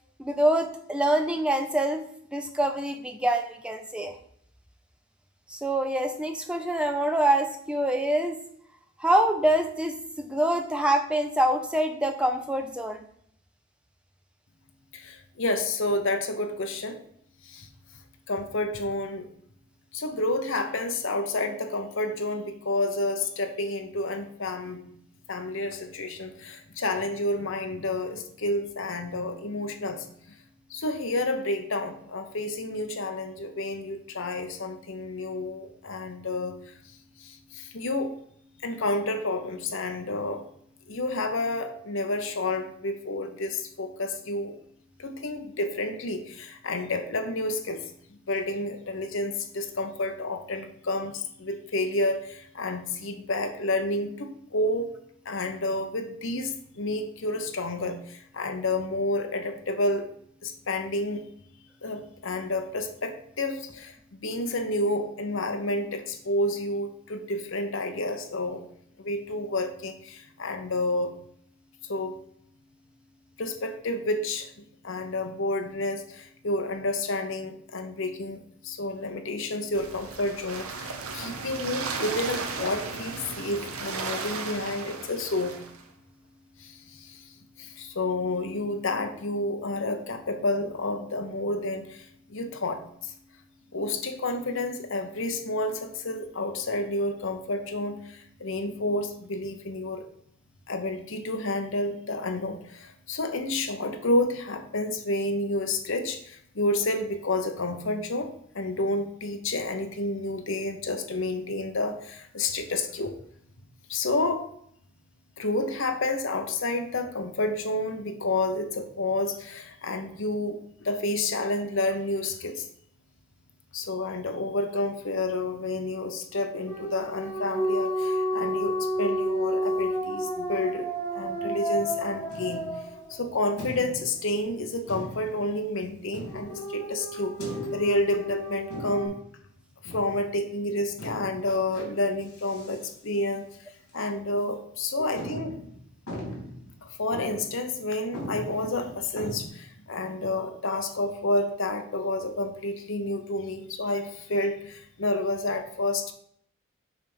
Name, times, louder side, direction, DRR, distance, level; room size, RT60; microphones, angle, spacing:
voice 1, 0.2-2.0 2.3-4.1 5.5-8.4 9.0-13.0 145.0-145.1, right 1 dB, 5° right, 5 dB, 0.6 m, -25 dB
voice 2, 14.9-17.0 17.4-17.7 18.3-19.3 19.9-24.9 25.3-30.4 30.7-36.7 37.2-38.1 38.6-40.4 40.9-44.6 45.0-54.9 55.2-60.1 60.4-61.3 61.8-68.6 69.0-71.1 71.8-72.2 73.4-85.6 86.6-93.1 93.7-100.1 100.7-108.3 108.5-113.1 113.9-114.5 115.4-122.7 123.7-132.7 133.1-137.4 137.7-139.2 139.8-143.5 143.9-145.5 146.8-156.1, left 2 dB, 60° left, 6 dB, 0.9 m, -30 dB
sound 1, 79.7-85.8, right 4 dB, 75° right, 1.0 m, -35 dB
sound 2, 126.7-133.6 136.2-139.1, equal, 10° left, 1.2 m, -30 dB
sound 3, 132.3-132.8 133.6-134.2 134.9-135.4 136.1-136.7 137.4-138.0 138.7-139.3 139.8-140.2 141.0-141.9 142.3-142.8 143.1-143.2 143.9-144.1 144.5-144.6 145.1-146.7 147.1-147.6 147.8-147.9 148.1-149.5, equal, 80° left, 3.1 m, -39 dB
6.8 x 3.4 x 6.1 m, 0.66 s
head